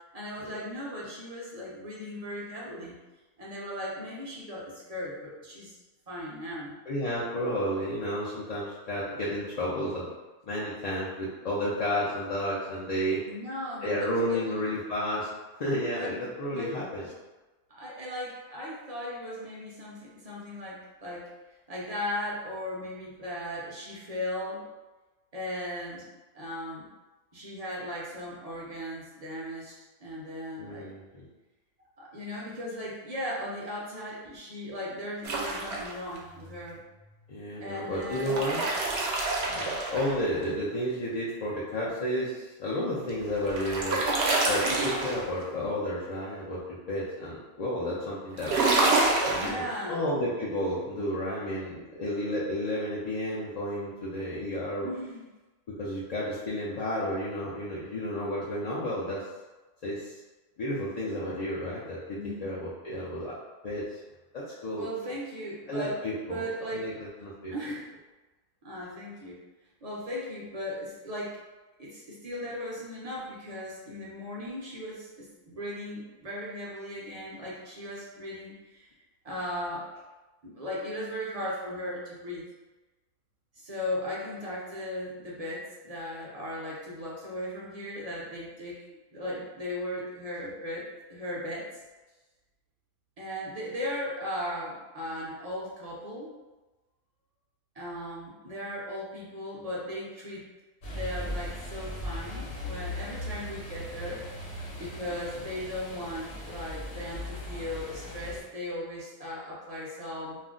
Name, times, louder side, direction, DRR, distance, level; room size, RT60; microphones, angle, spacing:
voice 1, 0.1-3.0 3.4-5.7 6.1-6.7 13.3-14.6 15.9-16.7 17.0-17.1 17.7-21.3 21.7-24.7 25.3-26.1 26.3-26.9 27.3-30.9 32.0-36.8 37.6-38.8 39.4-39.8 49.3-50.0 54.8-55.3 62.1-62.6 64.7-66.9 67.5-67.9 68.6-69.4 69.8-71.4 71.8-78.9 79.2-80.0 80.4-82.4 83.5-91.8 93.2-96.3 97.8-100.5 100.9-104.3 104.8-110.4, left 1 dB, 45° right, -5 dB, 0.6 m, -37 dB
voice 2, 6.9-10.1 10.4-13.2 13.8-15.3 15.6-17.1 30.6-31.3 37.3-38.6 39.5-44.0 44.5-48.6 49.2-54.9 55.7-59.3 59.8-60.2 60.6-63.3 63.6-64.0 64.3-64.9 65.7-66.4 66.7-67.5, equal, 50° left, -8 dB, 0.5 m, -32 dB
sound 1, 35.2-36.2 38.0-40.4 43.1-45.4 48.3-49.6, right 2 dB, 80° right, 0.8 m, -27 dB
sound 2, 100.8-108.4, left 1 dB, 75° left, 1.0 m, -38 dB
2.4 x 2.0 x 3.6 m, 1.2 s
omnidirectional pair, 1.1 m